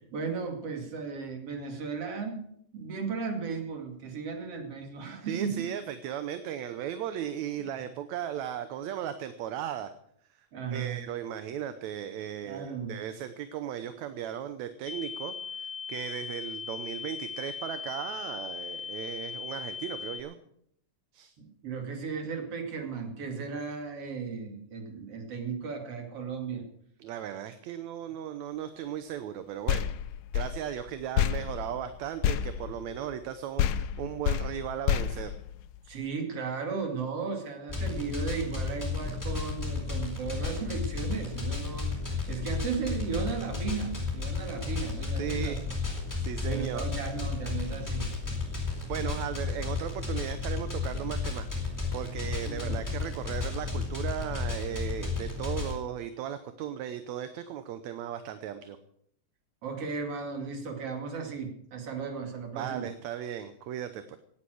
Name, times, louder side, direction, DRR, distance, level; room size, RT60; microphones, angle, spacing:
voice 1, 0.0-2.4 2.7-5.6 10.5-11.0 12.4-13.0 21.4-26.6 35.9-41.9 42.3-45.5 46.5-48.1 52.5-52.8 59.6-62.9, right 5 dB, 55° right, 4 dB, 3.2 m, -35 dB
voice 2, 5.3-9.9 10.7-20.4 21.1-21.3 27.0-29.9 30.3-35.4 45.2-45.7 46.2-46.9 48.6-58.8 62.6-64.2, right 10 dB, 75° right, 10 dB, 2.0 m, -36 dB
sound 1, 14.9-20.2, left 6 dB, 50° left, 1.2 m, -38 dB
books banging on a door, 29.7-33.3 33.6-36.1, left 10 dB, 90° left, 1.3 m, -30 dB
sound 2, 37.7-55.7, left 4 dB, 5° left, 3.6 m, -33 dB
17.0 x 9.9 x 6.2 m, 0.69 s
omnidirectional pair, 3.5 m